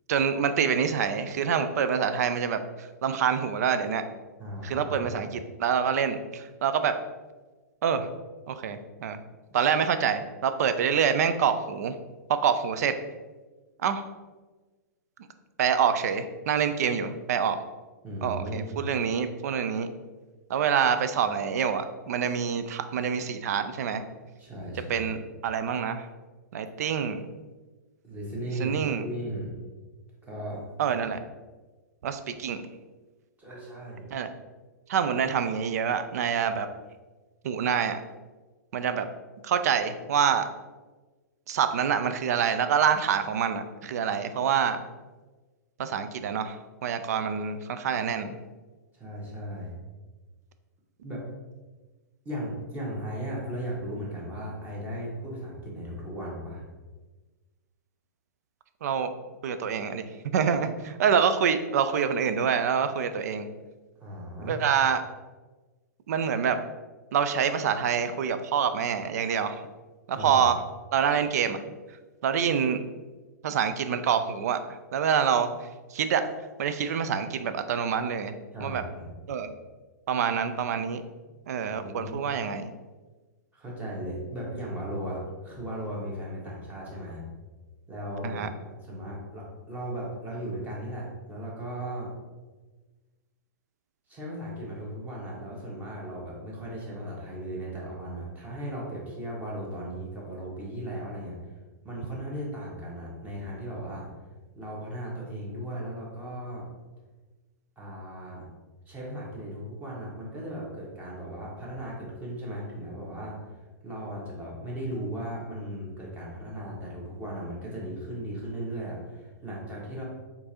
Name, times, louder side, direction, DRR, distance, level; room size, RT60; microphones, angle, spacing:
voice 1, 0.1-2.6 3.0-4.0 4.6-5.3 5.6-7.0 7.8-8.1 8.5-9.2 9.5-12.0 12.3-13.0 13.8-14.1 15.6-17.6 18.2-19.9 20.5-24.0 24.9-25.2 25.4-26.1 26.5-27.2 28.6-29.0 30.8-31.2 32.0-32.6 34.1-34.3 34.9-36.7 37.4-38.0 38.7-39.1 39.4-40.5 41.5-44.8 45.8-46.6 46.8-48.4 58.8-59.1 59.4-60.0 60.3-63.5 64.4-65.0 66.1-66.6 67.1-69.6 70.1-70.6 70.9-71.6 72.2-72.8 73.4-74.6 74.9-75.5 75.9-76.3 76.6-78.3 78.6-78.8 79.3-79.5 80.1-81.0 81.5-82.7 88.3-88.5, right 7 dB, 60° right, 10 dB, 0.4 m, -26 dB
voice 2, 4.4-5.3 9.5-9.6 18.0-18.7 24.4-25.1 28.0-29.5 30.2-30.6 33.4-34.1 48.9-49.8 51.0-51.2 52.2-56.6 64.0-64.6 70.1-70.4 78.5-79.1 81.2-82.2 83.5-87.2 87.9-92.1 94.1-101.4 101.8-104.1 104.5-106.7 107.8-108.5 108.9-113.4 113.8-120.0, right 1 dB, 15° right, -5 dB, 1.3 m, -36 dB
4.4 x 2.6 x 2.8 m, 1.3 s
hypercardioid pair, 115°, 10 cm